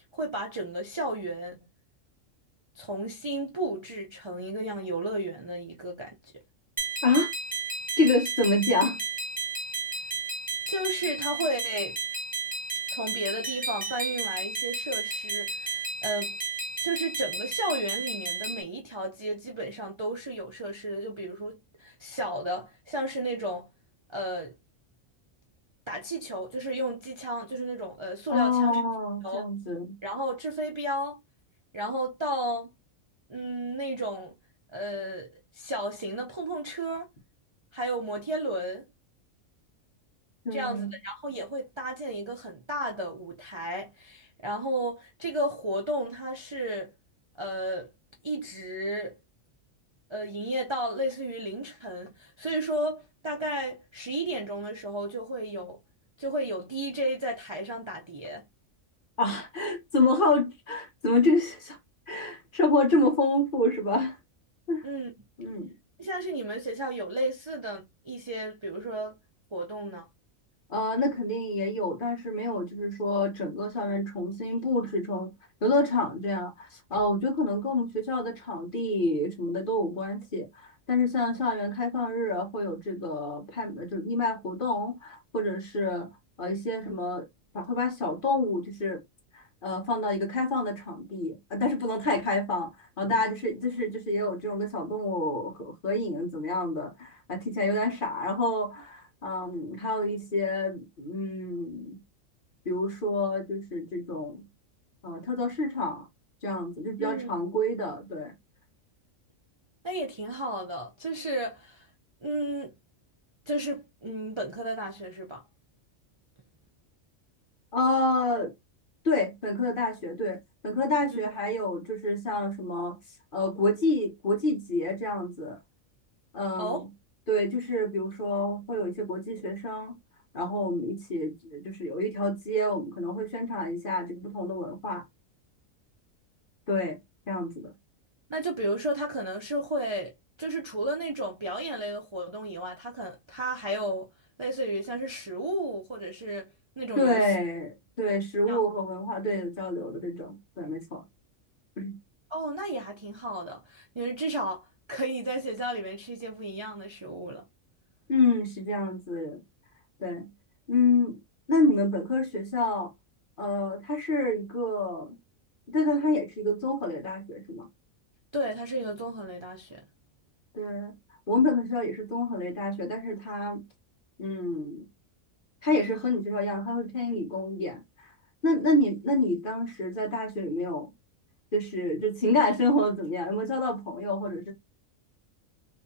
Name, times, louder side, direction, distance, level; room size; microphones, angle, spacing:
voice 1, 0.1-1.6 2.7-6.2 10.7-12.0 12.9-16.4 16.8-23.7 24.1-24.5 25.9-28.8 29.2-29.4 30.0-31.2 31.7-32.7 33.3-34.3 34.7-37.1 37.7-38.8 40.5-46.9 47.4-47.9 48.2-49.2 50.1-55.8 56.2-58.4 64.8-65.1 66.0-69.2 69.5-70.1 107.0-107.3 109.8-111.8 112.2-112.7 113.5-115.4 121.1-121.2 121.5-121.6 126.6-126.8 138.3-140.1 140.4-144.1 144.4-146.4 146.8-147.2 148.5-148.6 152.3-157.4 168.3-169.8, right 1 dB, 40° right, 0.4 m, -33 dB
sound 1, 6.8-18.6, right 3 dB, 5° right, 0.9 m, -33 dB
voice 2, 8.0-9.0 28.3-29.9 40.4-40.9 59.2-61.8 62.1-64.2 64.7-64.9 65.4-65.7 70.7-75.3 75.6-86.1 86.4-87.2 87.5-89.0 89.3-92.7 93.0-102.0 102.7-104.5 105.0-106.1 106.4-108.3 117.7-118.5 119.0-123.0 123.3-125.6 126.3-126.9 127.3-130.0 130.3-135.0 136.7-137.0 137.3-137.7 147.0-151.0 151.8-152.0 158.1-159.4 160.0-160.3 160.7-161.2 161.5-162.9 163.4-165.2 165.7-167.7 170.5-170.9 171.3-173.6 174.2-174.8 175.6-178.1 178.4-180.9 181.5-184.5, left 2 dB, 45° left, 1.0 m, -28 dB
2.7 x 2.7 x 3.6 m
omnidirectional pair, 1.4 m